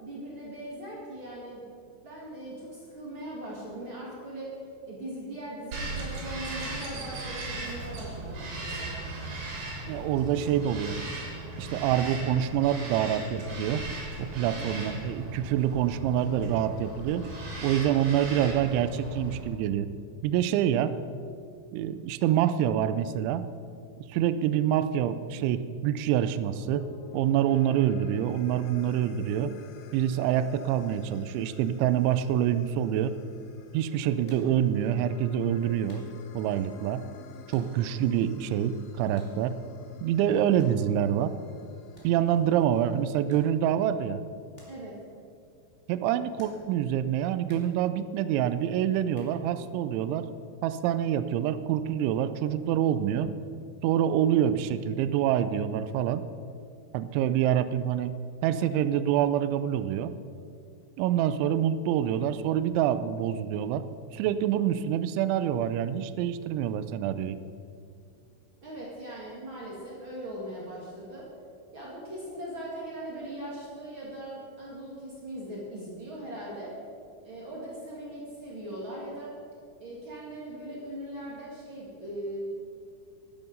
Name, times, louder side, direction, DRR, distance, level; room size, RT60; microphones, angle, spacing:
voice 1, 0.0-1.6 2.0-4.6 4.8-8.9 14.4-14.6 44.7-45.0 68.6-71.3 71.7-76.7 77.2-79.3 79.8-82.4, right 1 dB, 70° right, -5 dB, 1.2 m, -40 dB
Bird vocalization bird call bird song, 5.7-19.4, right 2 dB, 50° right, 4.0 m, -37 dB
voice 2, 9.9-11.0 11.6-13.8 14.2-17.3 17.6-19.9 20.2-21.0 21.7-23.4 24.1-26.9 27.1-29.5 29.9-33.1 33.7-36.0 36.3-37.0 37.5-39.6 40.0-41.3 42.0-44.2 45.9-50.3 50.6-53.3 53.8-56.2 56.9-58.2 58.4-60.1 61.0-63.8 64.1-67.4, right 10 dB, 85° right, 12 dB, 2.7 m, -26 dB
sound 1, 26.3-42.8, left 6 dB, 80° left, 3.0 m, -50 dB
sound 2, 34.3-34.6 35.2-35.3 35.9-36.1 37.5-38.0 38.2-38.3 39.1-39.6 40.6-40.9 41.9-42.5 43.3-43.6 44.5-44.9 45.1-45.2 46.4-46.8 47.5-47.7 49.1-49.7, left 1 dB, 35° left, 0.9 m, -55 dB
12.5 x 10.5 x 5.3 m, 2.3 s
omnidirectional pair, 5.8 m